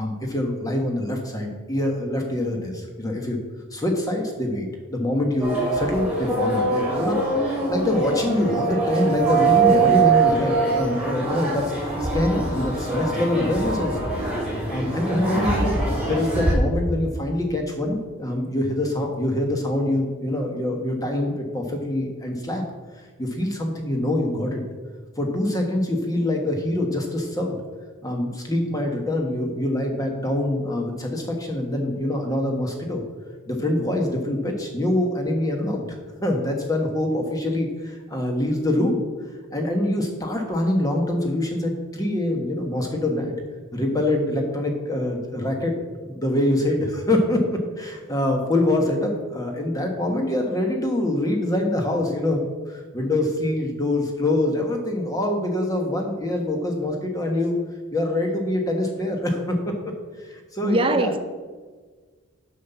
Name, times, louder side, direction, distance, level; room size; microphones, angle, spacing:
voice 1, 0.0-3.4 3.7-11.7 12.0-14.0 14.4-22.6 23.2-24.6 25.2-27.6 28.0-33.0 33.5-39.0 39.5-43.3 43.7-45.7 46.0-57.5 57.9-59.9 60.2-61.1, left 1 dB, 15° left, 1.2 m, -25 dB
sound 1, 5.4-16.5, right 3 dB, 5° right, 3.0 m, -23 dB
voice 2, 60.6-61.2, right 2 dB, 25° right, 0.5 m, -21 dB
7.7 x 5.8 x 6.8 m
head